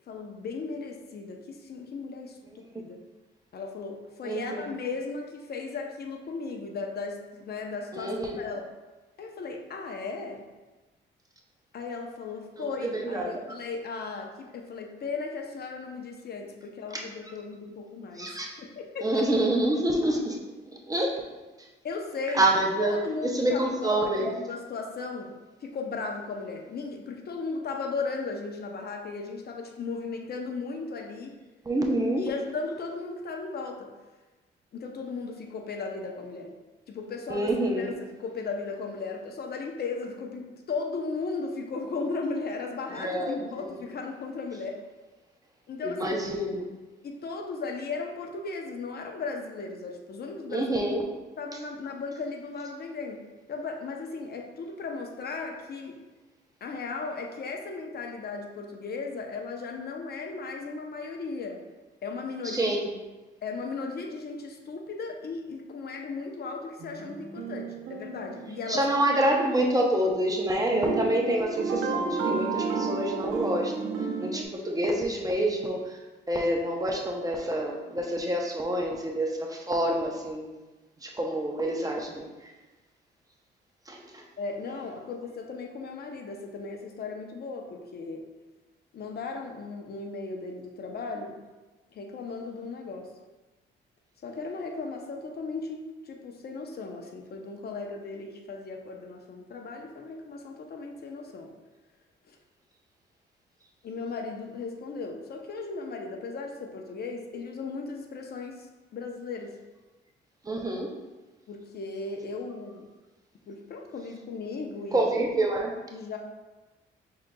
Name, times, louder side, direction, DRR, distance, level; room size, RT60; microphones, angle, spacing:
voice 1, 0.1-3.0 3.5-8.6 9.2-10.4 11.7-19.2 21.8-22.5 22.8-25.3 25.6-31.3 32.2-33.9 34.7-36.5 36.9-44.8 45.7-46.2 47.0-50.7 51.4-53.2 53.5-56.0 56.6-61.6 62.0-62.8 63.4-68.9 84.4-88.2 88.9-91.4 91.9-93.1 94.2-101.5 102.3-102.4 103.8-108.7 108.9-109.5 111.5-112.9 113.5-115.0 115.9-116.2, left 4 dB, 55° left, 2 dB, 0.7 m, -36 dB
voice 2, 4.2-4.6 7.9-8.4 12.6-13.4 16.9-17.0 18.2-18.5 19.0-20.4 20.7-21.2 22.3-23.0 23.2-24.3 31.7-32.3 37.3-37.9 43.0-43.4 45.9-46.7 50.5-51.1 62.4-62.9 68.7-73.9 74.2-76.0 76.3-80.6 81.0-82.3 83.9-84.2 110.4-110.9 114.9-115.7, right 1 dB, 20° right, 0 dB, 0.7 m, -27 dB
sound 1, 66.8-69.2 70.7-74.4, right 4 dB, 75° right, 0.7 m, -32 dB
6.0 x 3.8 x 2.3 m, 1.2 s
cardioid pair, 90°, 20 cm